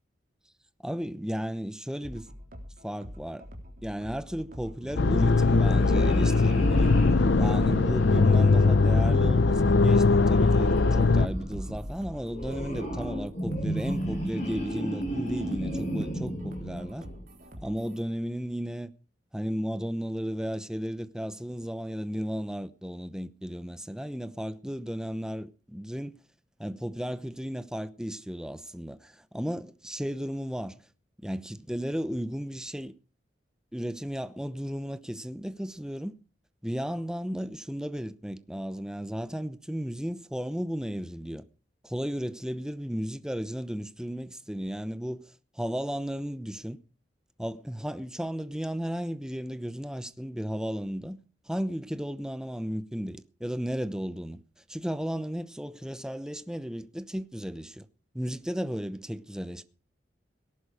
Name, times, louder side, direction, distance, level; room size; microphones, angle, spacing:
voice 1, 0.8-2.3 2.8-3.5 3.8-6.9 7.4-17.1 17.6-18.9 19.3-26.2 26.6-30.8 31.2-32.9 33.7-36.2 36.6-41.4 41.8-46.8 47.4-51.2 51.5-54.4 54.7-57.9 58.1-59.6, equal, 5° right, 0.8 m, -34 dB
sound 1, 2.0-18.0, equal, 50° right, 3.7 m, -45 dB
sound 2, 4.8-17.3, right 1 dB, 40° left, 7.8 m, -34 dB
space energy generator, 5.0-11.3, left 3 dB, 85° left, 0.6 m, -21 dB
18.0 x 11.0 x 5.0 m
head